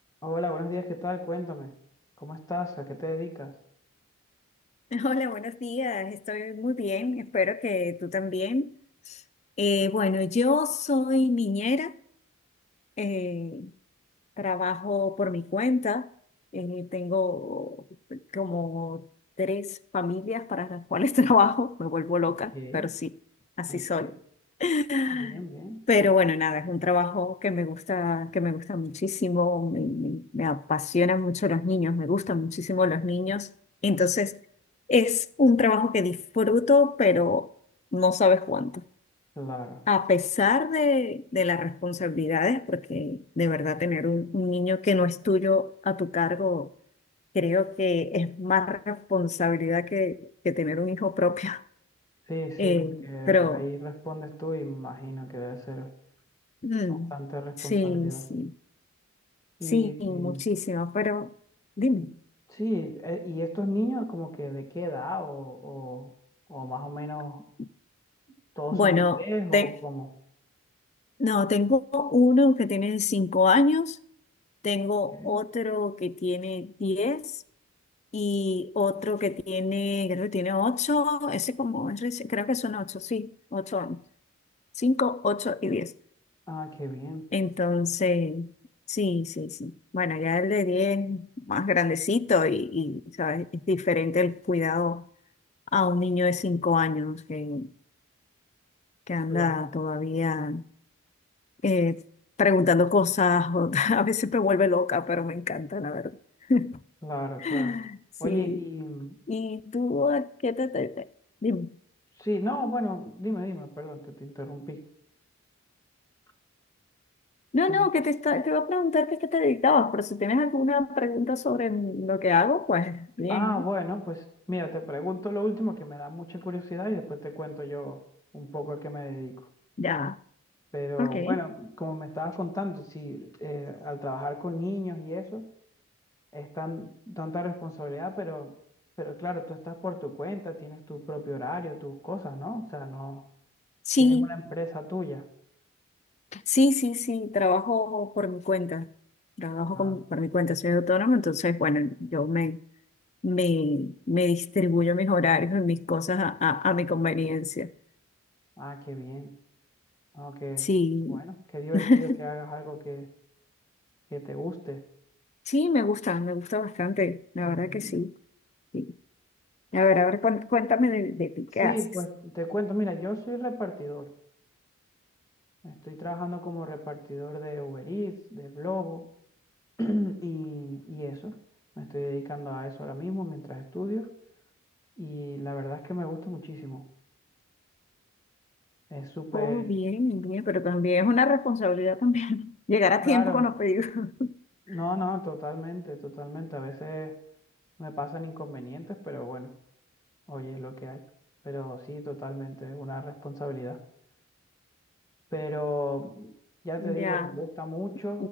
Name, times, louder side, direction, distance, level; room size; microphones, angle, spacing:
voice 1, 0.2-1.7 2.2-3.5 22.2-22.9 23.7-24.1 25.1-25.8 39.4-39.8 52.3-55.9 56.9-58.2 59.6-60.4 61.9-62.1 62.5-66.1 66.5-67.4 68.6-70.1 75.2-75.4 86.5-87.3 99.3-99.6 107.0-107.8 108.2-109.2 112.2-114.8 117.7-117.9 123.3-128.0 128.3-129.4 130.7-135.5 136.3-138.5 139.0-143.2 144.0-145.2 149.7-150.0 158.6-159.3 160.1-160.7 161.1-163.1 164.1-164.8 167.4-168.0 171.6-174.1 175.6-179.1 179.8-181.4 181.8-184.1 185.0-186.8 188.9-189.7 193.0-193.5 194.7-197.2 197.8-199.5 200.3-201.0 201.4-203.8 205.3-206.3 206.6-208.3, left 1 dB, 15° left, 1.7 m, -34 dB
voice 2, 4.9-8.8 9.1-9.2 9.6-12.0 13.0-13.7 14.4-16.1 16.5-17.8 18.1-19.0 19.4-23.1 23.6-24.1 24.6-25.4 25.9-33.5 33.8-34.4 34.9-37.5 37.9-38.8 39.9-46.7 47.3-51.6 52.6-53.6 56.6-57.1 57.6-58.5 59.7-61.3 61.8-62.1 67.6-67.7 68.7-69.2 69.5-69.8 71.2-74.0 74.6-77.4 78.1-84.0 84.8-85.9 87.3-88.5 88.9-95.1 95.7-97.7 99.1-100.6 101.6-102.0 102.4-106.2 106.5-106.8 107.4-108.0 108.2-108.6 109.3-111.1 111.4-111.8 117.5-123.6 129.8-130.2 131.0-131.4 143.9-144.3 146.3-148.9 149.4-152.6 153.2-157.7 160.6-161.2 161.7-162.2 165.5-168.1 168.7-169.0 169.7-171.8 189.3-194.4 206.8-207.3 208.2-208.3, left 4 dB, 30° left, 0.4 m, -25 dB
16.0 x 7.9 x 6.2 m
head